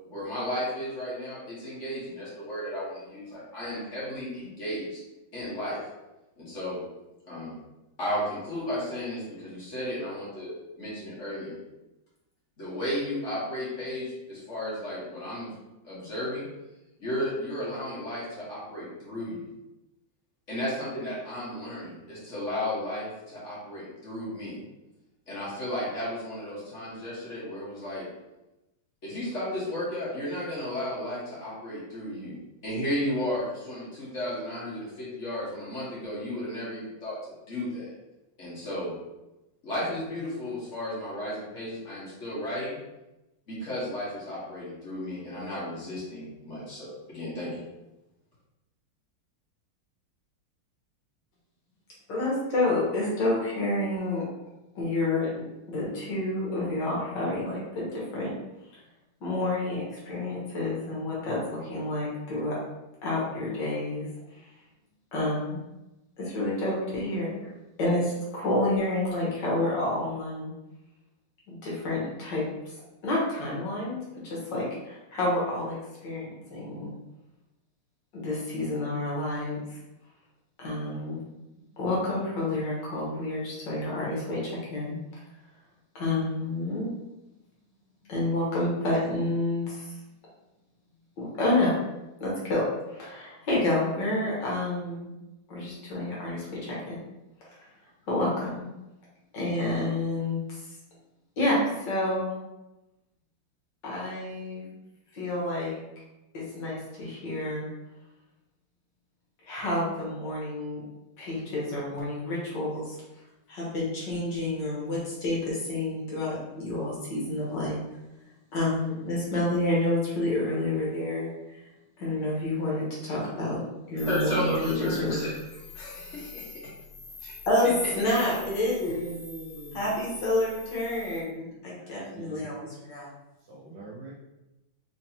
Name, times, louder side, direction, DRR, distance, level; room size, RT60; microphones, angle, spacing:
voice 1, 0.1-5.0 5.3-5.8 6.4-6.8 7.3-7.5 8.0-11.6 12.6-15.5 15.8-16.5 17.0-19.4 20.5-24.6 25.3-28.1 29.0-32.3 32.6-37.2 37.5-37.9 38.4-38.9 39.6-42.7 43.5-47.6 124.1-125.3 125.7-126.6 127.2-127.3 127.8-127.9 128.2-128.3, left 1 dB, 40° left, -8 dB, 1.6 m, -34 dB
voice 2, 52.1-54.2 54.7-55.3 55.7-58.3 59.2-62.6 63.0-64.1 65.1-65.6 66.2-67.5 67.8-70.5 71.5-72.7 73.0-74.0 74.2-75.8 76.0-76.9 78.1-79.8 80.6-81.2 81.8-85.0 85.9-86.9 88.1-90.0 91.2-91.7 92.2-95.1 95.5-97.0 98.1-98.7 99.3-100.6 101.4-102.4 103.8-104.7 105.1-105.8 106.3-107.7 109.4-110.9 111.2-113.0 113.5-117.8 118.5-121.3 122.0-123.6 123.9-125.3 127.5-127.7 127.9-129.0 129.7-133.1, left 1 dB, 65° left, -5 dB, 1.7 m, -29 dB
Car Stereo Feedback, 124.0-131.2, left 5 dB, 90° left, 1.4 m, -45 dB
voice 3, 128.8-129.9 131.8-132.5 133.5-134.1, right 3 dB, 70° right, -3 dB, 1.1 m, -42 dB
3.9 x 3.1 x 2.8 m, 0.98 s
omnidirectional pair, 2.2 m